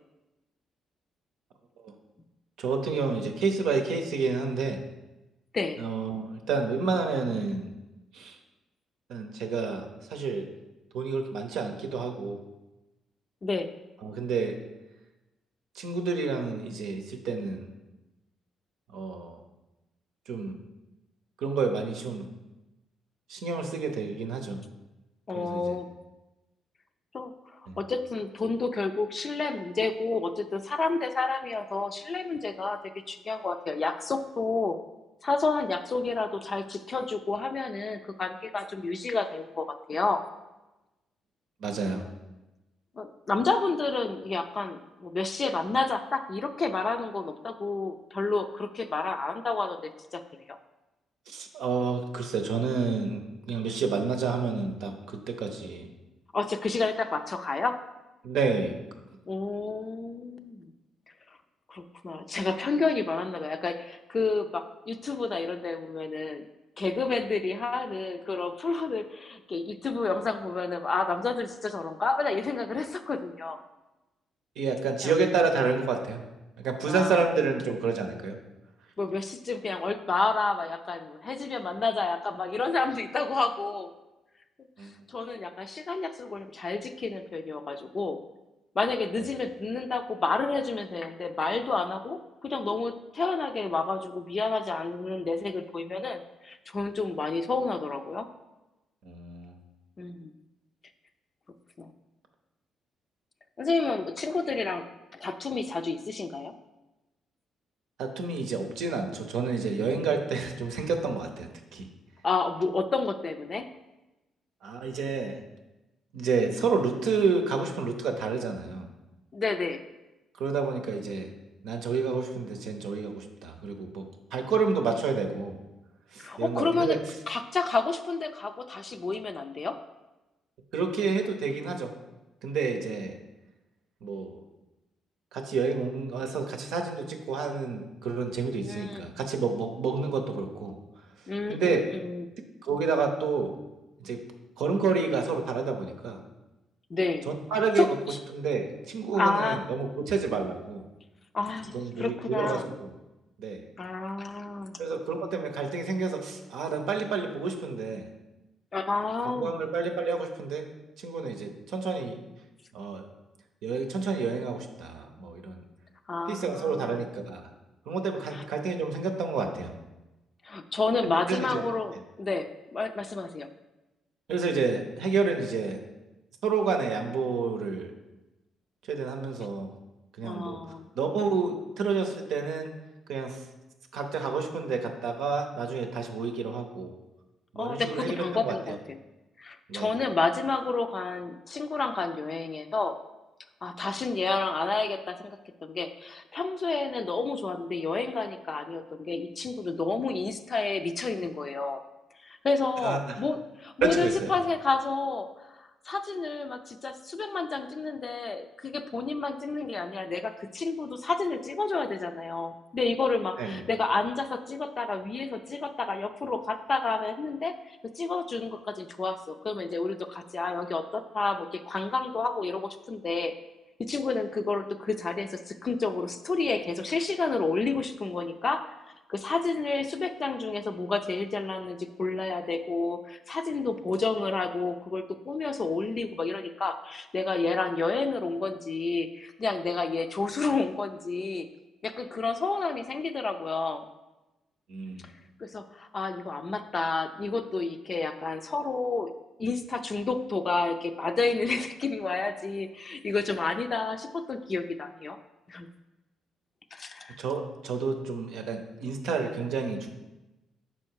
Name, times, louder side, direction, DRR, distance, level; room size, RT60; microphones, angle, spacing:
voice 1, 2.6-4.8 5.8-7.7 8.1-8.4 9.1-10.5 10.9-12.4 14.0-14.6 15.7-17.7 18.9-19.4 20.3-20.6 21.4-22.3 23.3-24.6 25.3-25.8 27.7-27.8 41.6-42.1 51.3-55.9 58.2-58.7 74.6-76.2 76.6-78.4 84.8-84.9 89.2-89.3 99.0-99.6 108.0-111.9 114.6-115.4 116.1-118.9 120.4-121.3 121.6-124.0 124.3-125.6 126.1-127.0 130.7-131.9 132.4-133.1 134.0-134.4 135.3-140.7 141.5-141.8 142.6-143.6 144.0-144.2 144.6-146.2 147.3-148.0 148.3-150.8 151.7-152.9 153.4-153.7 154.8-158.1 159.2-160.7 161.0-162.2 162.7-163.0 163.6-165.6 166.3-167.5 167.9-169.7 171.0-171.6 174.3-175.8 176.4-177.9 178.9-179.7 180.2-180.6 180.9-182.7 183.1-183.4 183.9-186.9 187.5-188.8 189.7-189.9 202.8-203.2 203.8-204.3 213.4-213.6 244.7-245.1 257.2-259.9, right 4 dB, 85° right, 4 dB, 0.7 m, -29 dB
voice 2, 25.3-25.9 27.1-32.8 33.1-34.8 35.2-40.2 43.0-50.2 50.5-50.6 56.3-57.8 59.3-60.7 61.7-66.4 66.8-73.6 75.0-75.1 76.9-77.3 79.0-83.9 84.8-88.2 88.8-98.3 100.0-100.3 101.8-101.9 103.6-104.9 105.1-106.5 112.2-113.7 119.3-119.8 126.2-127.0 127.3-129.8 138.7-139.0 141.3-142.3 146.9-147.3 147.8-148.2 149.1-149.6 151.3-152.7 153.8-154.8 158.7-159.6 166.1-167.0 168.3-168.4 170.4-173.5 180.2-180.9 187.6-189.0 189.4-193.0 193.6-201.8 202.2-223.3 223.8-228.6 229.1-241.5 241.8-243.8 245.4-249.1 249.4-255.2 255.5-255.7 256.7-257.2, left 3 dB, 40° left, 8 dB, 0.4 m, -30 dB
5.6 x 4.4 x 4.6 m, 1.0 s
cardioid pair, 90°, 0 cm